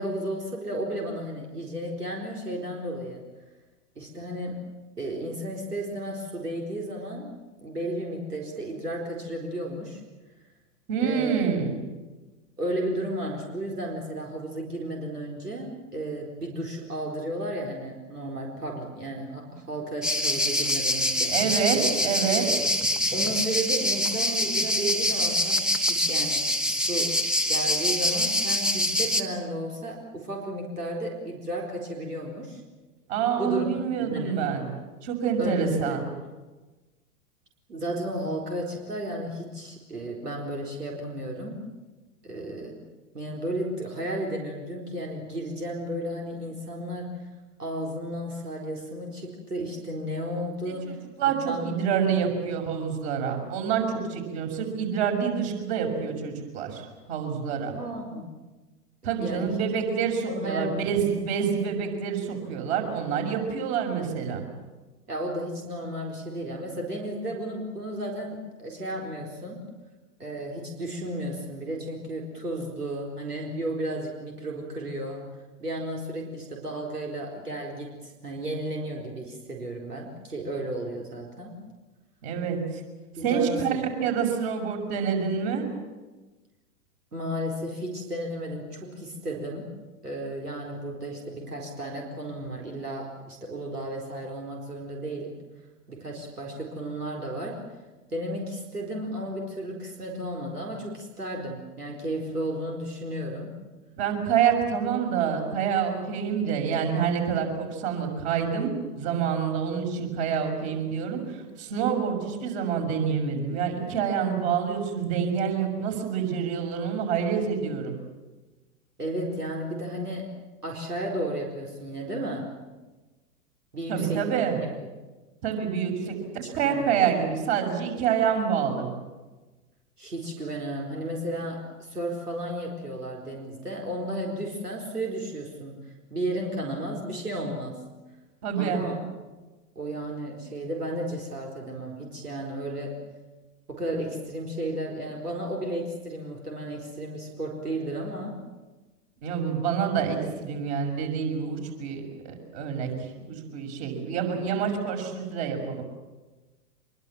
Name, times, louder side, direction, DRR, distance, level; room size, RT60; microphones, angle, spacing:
voice 1, 0.0-3.2 4.0-4.7 5.0-10.0 11.0-11.5 12.6-21.4 23.1-27.2 27.5-32.6 33.4-33.7 34.0-34.4 35.4-36.2 37.7-41.6 42.2-42.8 43.1-47.3 47.6-52.1 57.7-58.3 59.0-59.6 60.3-60.9 65.1-69.7 70.2-75.3 75.6-81.6 83.2-83.8 87.1-89.7 90.0-95.3 95.9-97.6 98.1-103.5 119.0-120.3 120.6-122.5 123.7-124.4 126.6-126.9 130.0-135.8 136.1-137.8 138.6-139.0 139.8-143.0 143.7-148.4, right 1 dB, 80° right, 0 dB, 4.4 m, -33 dB
voice 2, 10.9-11.8 21.3-22.5 33.1-34.7 35.0-36.0 50.8-56.8 57.1-57.7 59.0-64.5 82.2-82.6 83.2-85.7 104.0-117.9 123.9-124.6 125.4-128.9 138.4-138.8 149.2-152.9 153.3-155.8, right 7 dB, 40° right, 4 dB, 6.5 m, -27 dB
sound 1, 20.0-29.2, left 1 dB, ahead, 1.4 m, -25 dB
25.5 x 23.5 x 7.5 m, 1.2 s
figure-of-eight pair, 100°, 46 cm